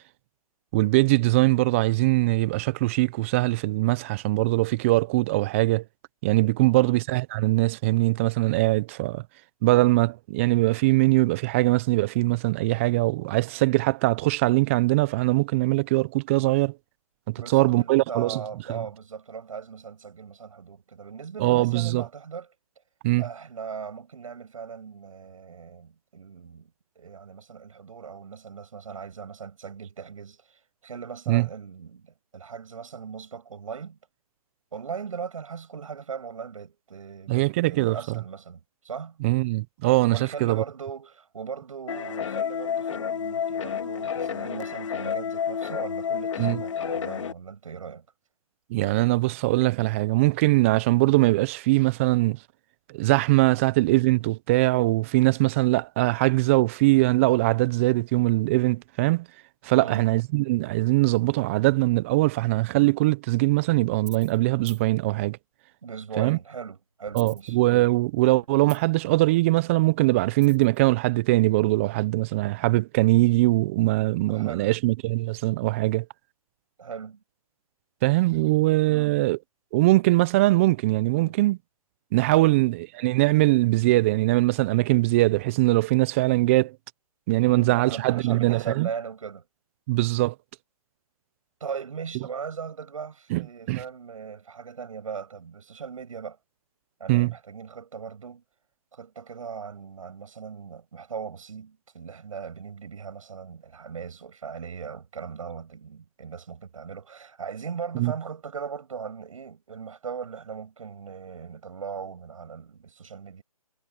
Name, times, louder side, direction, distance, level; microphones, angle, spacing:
voice 1, 0.7-5.8 6.2-9.2 9.6-16.8 17.3-18.4 21.4-22.0 23.0-23.2 31.3-31.5 37.3-38.0 39.2-40.6 46.4-46.6 48.7-52.4 52.9-59.3 59.6-65.4 66.2-66.4 67.1-76.1 78.0-79.4 79.7-81.6 82.1-86.8 87.3-88.9 89.9-90.3 93.3-93.8 97.1-97.3 107.9-108.1, right 20 dB, 20° right, 0.8 m, -22 dB
voice 2, 6.6-7.0 17.3-22.5 23.2-34.0 34.7-39.2 40.1-48.1 59.7-60.1 65.8-67.6 74.3-74.7 76.8-77.2 78.9-79.2 81.1-81.4 82.4-82.6 87.4-89.5 91.6-96.4 97.0-98.4 98.9-113.4, right 6 dB, 60° right, 7.5 m, -38 dB
sound 1, 41.9-47.3, left 7 dB, 50° left, 2.7 m, -30 dB
sound 2, 64.0-64.4 64.7-64.8 67.1-67.9 68.2-69.1 70.4-70.8, right 3 dB, 85° right, 3.9 m, -46 dB
figure-of-eight pair, 150°, 20 cm